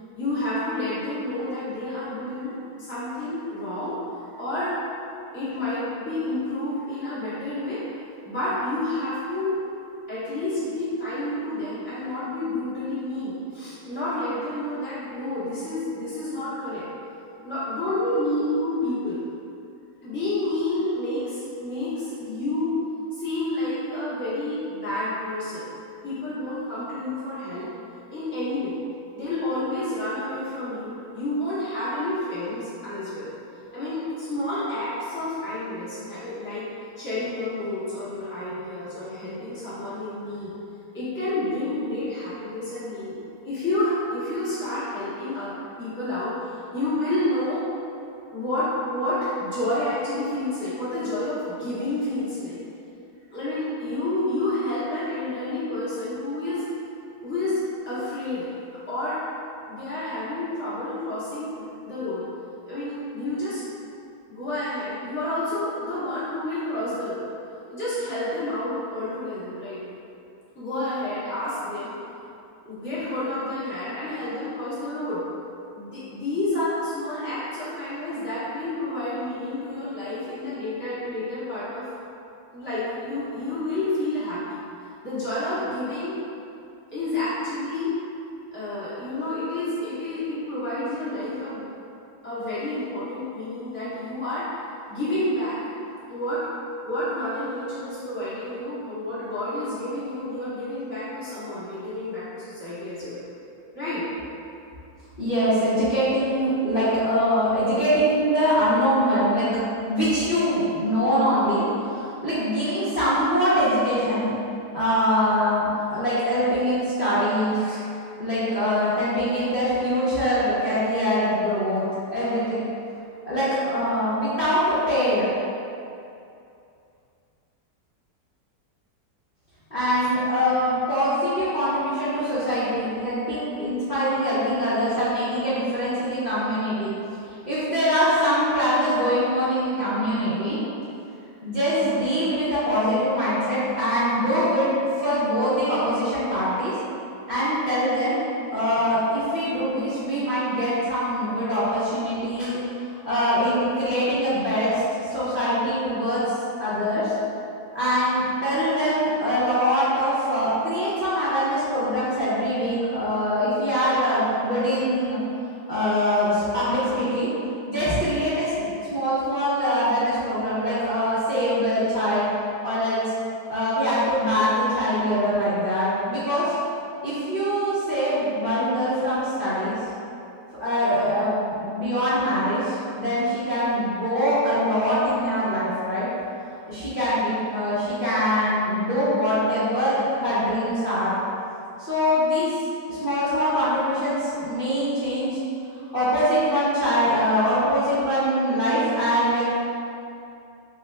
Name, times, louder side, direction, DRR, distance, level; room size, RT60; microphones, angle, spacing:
voice 1, 0.1-2.5 2.8-4.8 5.3-7.8 8.2-9.6 10.1-16.9 17.4-19.2 20.0-22.8 23.1-25.6 26.0-27.7 28.1-28.7 29.1-33.3 33.7-36.6 37.0-40.5 40.9-47.6 48.3-52.6 53.3-56.6 57.2-58.5 58.9-59.2 59.7-62.2 62.7-63.6 64.3-67.3 67.7-69.8 70.5-71.9 72.6-75.2 75.7-81.8 82.5-84.6 85.0-86.2 86.9-87.9 88.5-91.6 92.2-94.5 94.9-95.6 96.1-96.5 96.8-103.3 103.7-104.0, left 1 dB, 10° left, -13 dB, 0.9 m, -29 dB
voice 2, 105.2-109.5 109.9-114.3 114.7-117.9 118.2-121.8 122.1-122.6 123.3-125.3 129.7-136.9 137.3-140.6 141.4-146.8 147.3-148.2 148.5-156.3 156.6-157.1 157.7-165.2 165.7-167.3 167.7-172.2 172.6-173.0 173.5-176.5 177.0-179.8 180.6-186.1 186.7-191.1 191.8-192.5 192.9-195.4 195.7-199.4, equal, 40° left, -16 dB, 0.9 m, -23 dB
5.7 x 2.2 x 2.2 m, 2.6 s
omnidirectional pair, 1.8 m